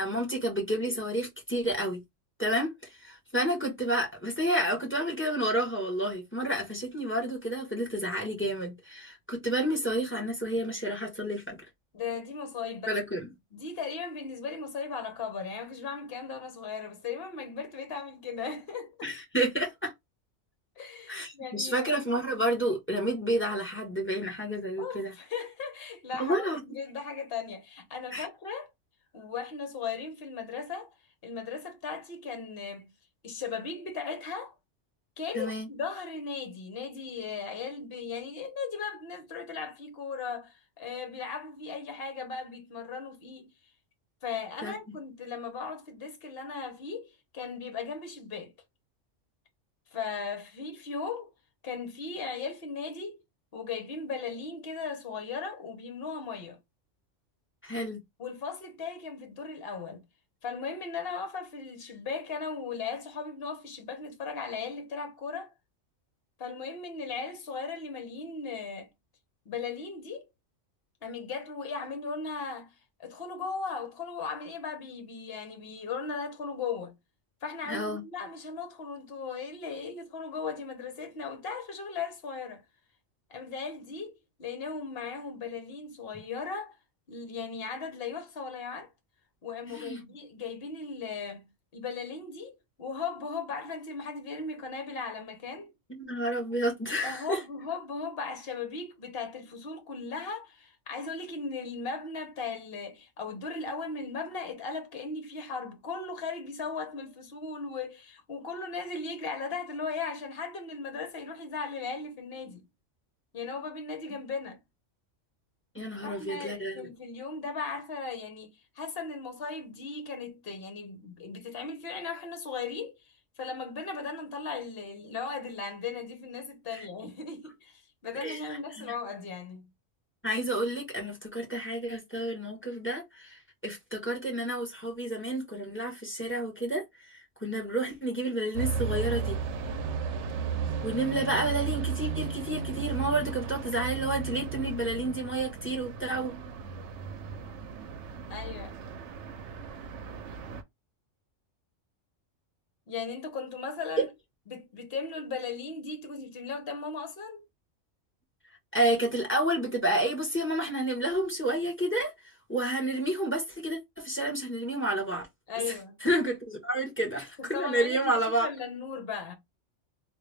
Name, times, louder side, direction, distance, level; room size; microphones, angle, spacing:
voice 1, 0.0-2.0 2.4-2.7 3.0-11.6 12.9-13.3 19.0-19.9 21.1-25.1 26.2-26.6 28.1-28.2 35.3-35.7 44.6-44.9 57.6-58.0 77.7-78.0 89.7-90.0 95.9-97.4 115.7-116.9 126.7-126.8 128.2-128.9 130.2-139.4 140.8-146.3 154.0-154.1 158.7-162.1 162.5-165.2 166.0-168.5, right 1 dB, 10° left, 1.4 m, -30 dB
voice 2, 11.9-12.9 13.5-19.1 20.8-21.9 24.8-28.7 29.1-30.9 31.2-32.9 33.2-34.5 35.2-43.5 44.2-48.5 49.9-51.3 51.6-53.2 53.5-56.6 58.2-60.0 60.4-65.5 66.4-68.9 69.5-70.3 71.0-72.7 73.0-76.9 77.4-82.6 83.3-86.8 87.1-88.9 89.4-91.5 91.7-95.7 97.0-112.6 113.3-114.6 116.0-122.9 123.4-129.7 148.3-148.8 152.9-154.1 154.5-157.4 165.5-166.0 167.4-169.4, left 5 dB, 55° left, 1.2 m, -37 dB
sound 1, 138.6-150.6, right 6 dB, 70° right, 0.9 m, -35 dB
3.6 x 2.5 x 3.3 m
omnidirectional pair, 1.3 m